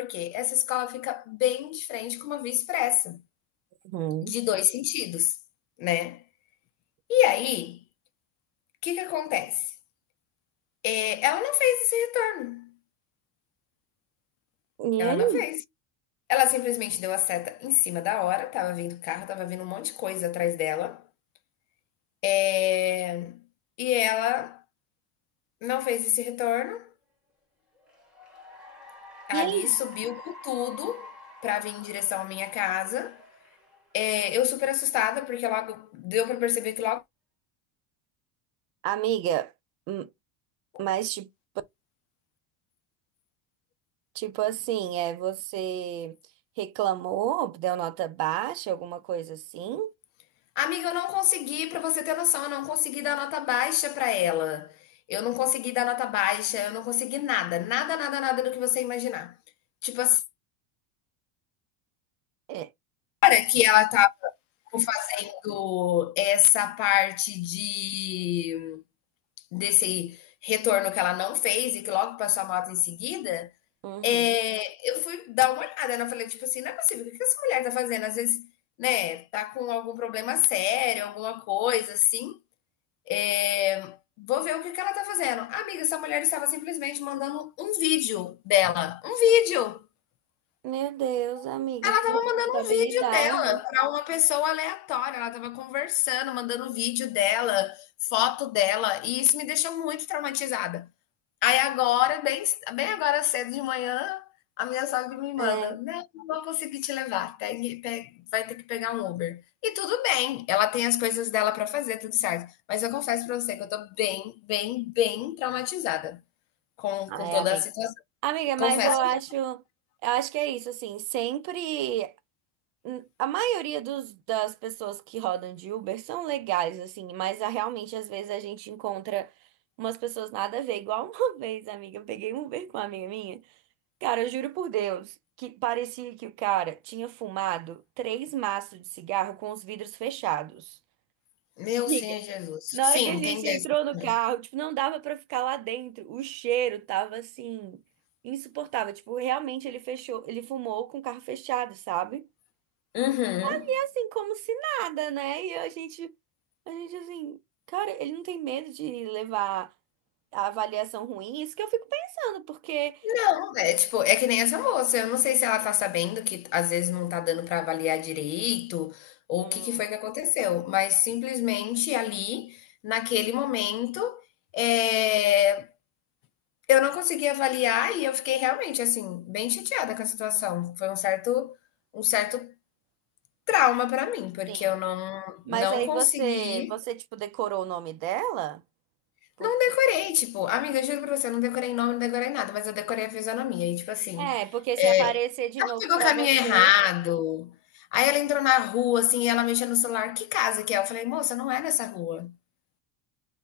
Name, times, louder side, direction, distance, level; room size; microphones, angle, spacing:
voice 1, 0.0-3.2 4.2-5.3 5.8-6.2 7.1-7.8 8.8-9.6 10.8-12.7 15.0-15.6 16.3-21.0 22.2-23.4 23.8-24.6 25.6-26.9 29.3-31.1 31.4-33.2 33.9-37.0 50.6-54.7 55.1-59.3 59.8-60.2 63.2-64.3 64.7-68.8 69.5-73.5 74.0-78.5 78.8-82.4 83.1-89.8 91.8-97.9 98.1-100.9 101.4-104.3 104.6-116.2 116.8-117.9 118.6-119.2 141.6-143.7 143.9-144.1 152.9-153.6 163.0-174.2 174.5-175.7 176.7-181.6 181.9-182.5 183.5-186.7 189.4-194.3 194.8-195.2 195.6-197.6 197.9-202.4, left 14 dB, 60° left, 0.5 m, -26 dB
voice 2, 3.8-4.3 14.8-15.4 29.3-29.7 38.8-39.5 39.9-40.1 40.8-41.3 44.2-46.2 46.6-49.9 62.5-62.7 73.8-74.4 90.6-92.2 92.5-93.6 105.4-105.7 117.1-117.6 118.2-119.6 120.0-122.1 122.8-129.3 129.8-133.4 134.0-140.8 141.9-142.1 142.7-147.8 148.2-152.2 153.4-156.1 156.7-157.4 157.7-159.7 160.3-163.0 169.4-169.8 184.5-184.7 185.5-188.6 189.4-189.5 194.2-196.7, right 13 dB, 55° right, 0.5 m, -30 dB
Cheering / Applause, 27.7-34.4, left 1 dB, ahead, 1.5 m, -48 dB
3.3 x 2.2 x 4.0 m
cardioid pair, 150°, 42 cm